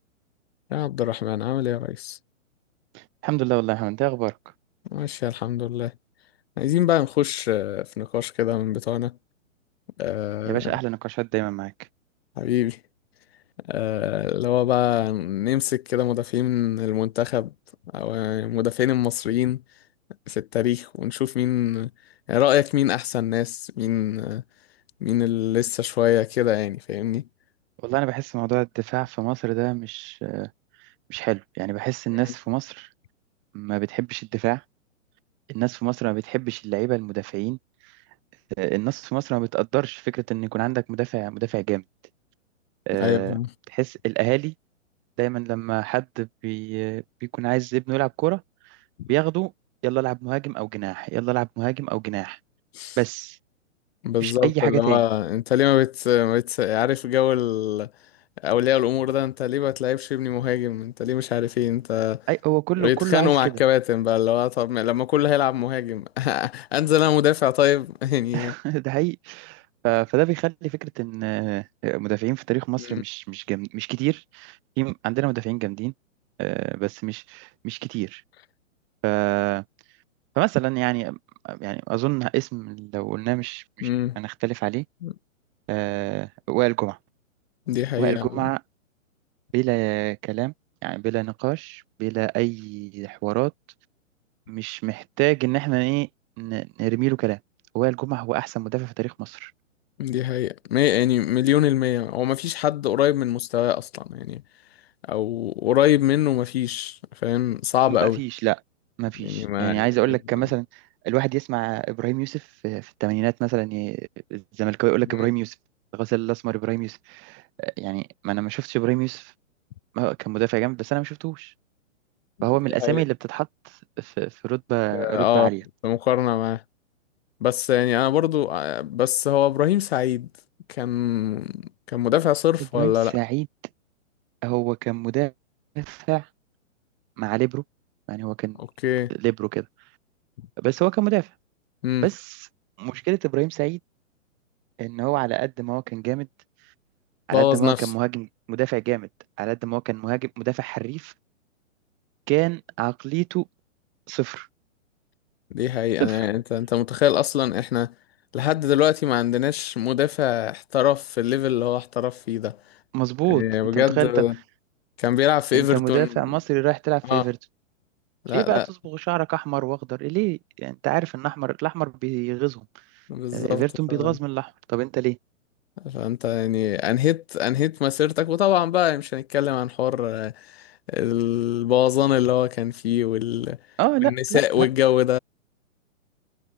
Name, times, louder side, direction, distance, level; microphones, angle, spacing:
voice 1, 0.7-2.2 4.9-5.9 6.6-9.1 10.0-10.7 12.4-12.8 13.7-17.5 17.9-19.6 20.3-21.9 22.3-24.4 25.0-27.2 43.0-43.5 49.0-49.1 52.7-53.0 54.0-57.9 58.4-62.2 62.8-68.5 83.8-84.2 85.0-85.1 87.7-88.4 100.0-104.4 105.1-108.2 109.2-109.9 122.4-122.5 122.8-123.0 124.9-125.5 125.8-126.6 127.4-130.3 130.8-131.6 131.9-133.1 138.8-139.1 141.8-142.1 147.3-147.9 155.5-157.9 158.3-162.6 163.3-164.3 165.0-166.2 167.1-167.2 168.2-168.7 173.1-173.6 173.9-174.2 175.8-183.6 184.0-185.2, left 13 dB, 50° left, 1.5 m, -23 dB
voice 2, 2.9-4.3 10.5-11.7 27.8-30.5 31.1-32.9 33.5-34.6 35.5-37.6 38.6-41.8 42.9-43.3 43.7-44.5 45.2-48.4 49.1-49.5 49.8-52.4 53.0-53.4 54.2-55.0 62.3-63.6 68.3-75.9 76.4-78.2 79.0-79.6 80.3-81.2 81.4-83.9 84.2-84.8 85.7-87.0 88.0-88.6 89.5-90.5 90.8-93.5 94.5-96.1 96.4-97.4 97.7-99.5 107.9-108.6 109.0-110.7 111.0-115.5 115.9-119.3 119.9-121.5 122.4-123.5 124.0-125.6 132.7-133.5 134.4-135.3 135.7-136.3 137.2-137.6 138.1-138.6 139.2-139.7 140.6-141.3 142.0-142.5 142.8-143.8 144.8-146.3 147.3-149.1 149.4-151.1 152.3-153.5 154.1-154.5 156.0-156.2 162.9-163.4 163.7-164.2 165.5-167.4 168.3-172.6 173.3-175.2 183.8-184.7, right 26 dB, 30° right, 3.1 m, -26 dB
hypercardioid pair, 135°, 40 cm